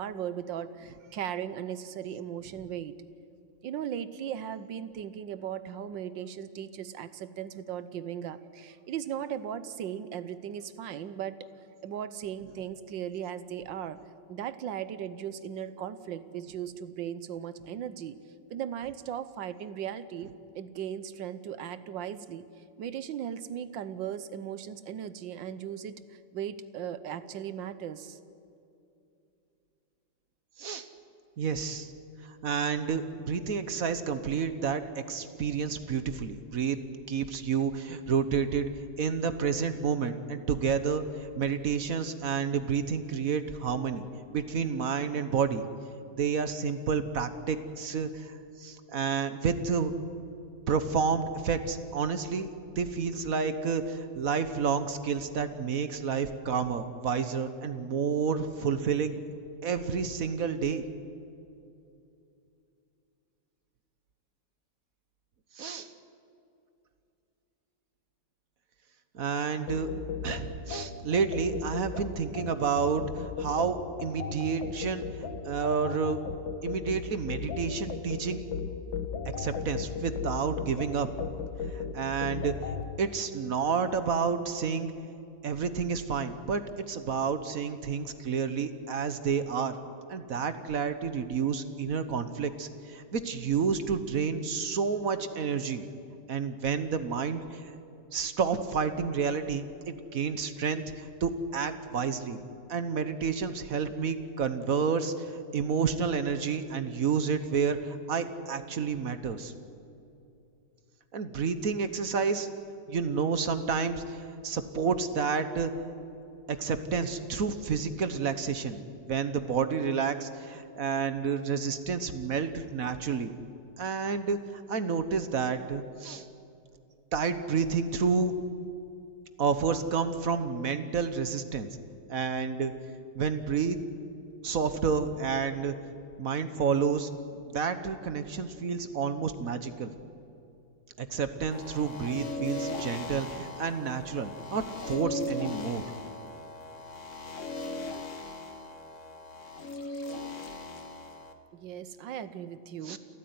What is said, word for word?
our world without carrying unnecessary emotion weight. You know, lately I have been thinking about how meditation teaches acceptance without giving up. It is not about saying everything is fine, but about seeing things clearly as they are. That clarity reduces inner conflict, which used to drain so much energy. When the mind stops fighting reality, it gains strength to act wisely. Meditation helps me converse emotions, energy, and use it weight uh, actually matters. Yes, and breathing exercise complete that experience beautifully. Breathe keeps you rotated in the present moment, and together, meditations and breathing create harmony between mind and body. They are simple practice uh, with uh, profound effects. Honestly, they feels like uh, lifelong skills that makes life calmer, wiser, and more fulfilling every single day. And uh, lately, I have been thinking about how imitation or uh, immediately meditation teaching acceptance without giving up. And it's not about saying everything is fine, but it's about saying things clearly as they are. And that clarity reduces inner conflicts, which used to drain so much energy. And when the mind stop fighting reality, it gains strength to act wisely. And meditations help me converse emotional energy and use it where I actually matters. And breathing exercise, you know, sometimes supports that uh, acceptance through physical relaxation. When the body relax and uh, resistance melt naturally. And uh, I noticed that uh, tight breathing through offers come from mental resistance, and when breathe softer and mind follows, that connection feels almost magical. Acceptance through breathe feels gentle and natural, not forced anymore. Yes, I agree with you.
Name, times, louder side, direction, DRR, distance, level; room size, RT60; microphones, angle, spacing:
voice 1, 0.0-3.0 3.6-11.4 11.8-14.0 14.3-18.2 18.5-28.2 151.5-153.0, right 9 dB, 80° right, 14 dB, 1.6 m, -37 dB
voice 2, 31.4-31.9 32.2-36.8 37.1-38.7 39.0-44.0 44.3-45.6 46.2-49.9 50.7-52.5 52.8-59.2 59.6-60.8 65.5-65.9 69.1-69.9 70.2-75.1 75.4-76.2 76.6-78.4 79.4-81.1 81.7-82.5 83.0-84.9 85.4-89.8 90.1-95.9 96.3-97.8 98.1-102.4 102.7-109.5 111.1-112.5 112.9-115.7 116.5-123.3 123.8-126.2 127.1-128.3 129.4-131.7 132.1-132.7 133.1-133.8 134.4-135.7 136.2-137.1 137.5-139.9 141.0-145.8 152.8-153.0, right 6 dB, 55° right, 11 dB, 1.3 m, -30 dB
sound 1, 69.7-82.8, left 6 dB, 90° left, 2.0 m, -36 dB
sound 2, 141.5-151.3, left 2 dB, 45° left, 1.7 m, -38 dB
28.5 x 14.5 x 9.5 m, 2.7 s
omnidirectional pair, 2.0 m